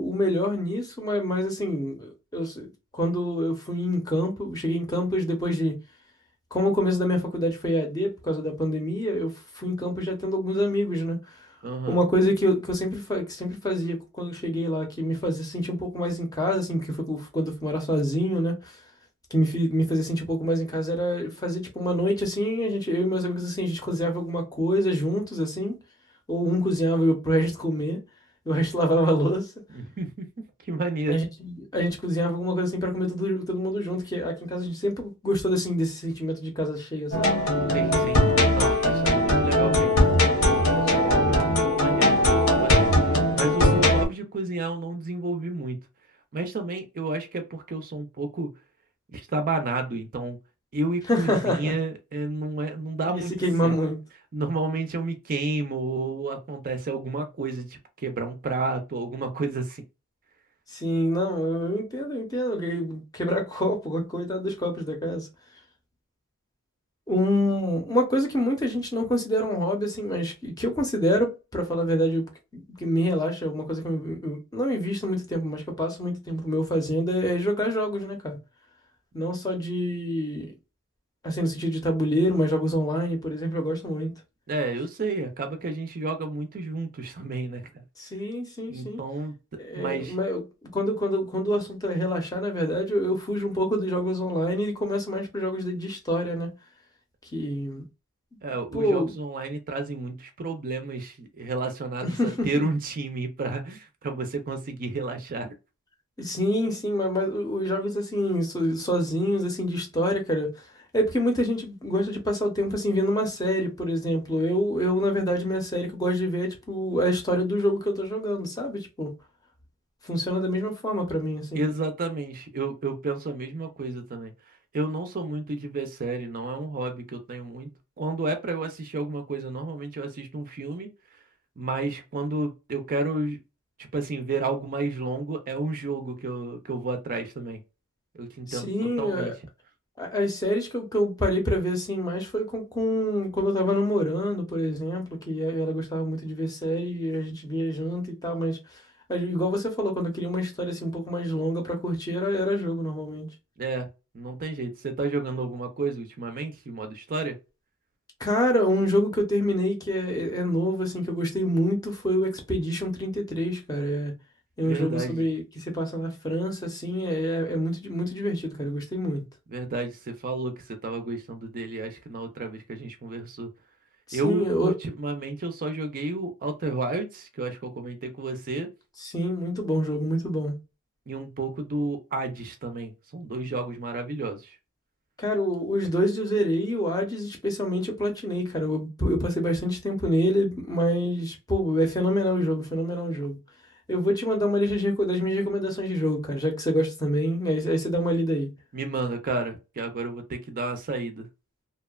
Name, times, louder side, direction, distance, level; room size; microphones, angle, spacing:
voice 1, 0.0-5.7 6.5-11.2 11.9-18.6 19.3-25.8 26.3-28.0 28.5-29.5 31.1-37.3 51.1-51.7 53.1-54.0 60.7-65.3 67.1-72.3 72.5-78.4 79.1-80.5 81.2-84.1 88.0-89.0 89.6-90.4 90.7-96.5 97.3-97.8 98.7-99.1 102.0-102.6 106.2-110.5 110.9-119.1 120.0-121.6 138.5-139.3 140.0-148.6 149.1-153.3 158.2-164.1 164.6-169.2 174.1-174.7 179.0-180.5 185.2-193.4 193.9-198.5, equal, 15° left, 0.6 m, -26 dB
voice 2, 11.6-12.0 29.7-30.3 30.7-31.2 37.7-38.2 38.5-40.3 40.7-45.8 46.3-48.5 49.1-50.4 50.7-53.3 53.6-53.7 54.3-59.8 84.5-87.8 88.7-89.3 89.7-90.2 98.4-105.5 121.5-124.3 124.7-127.7 128.0-130.9 131.6-133.4 133.8-137.6 138.2-138.7 139.0-139.3 153.6-153.9 154.1-157.4 164.6-165.2 169.5-173.5 174.1-178.7 181.1-184.6 198.7-201.3, right 3 dB, 40° right, 0.4 m, -31 dB
sound 1, 37.1-44.1, left 1 dB, 65° left, 0.8 m, -20 dB
2.7 x 2.1 x 2.2 m
head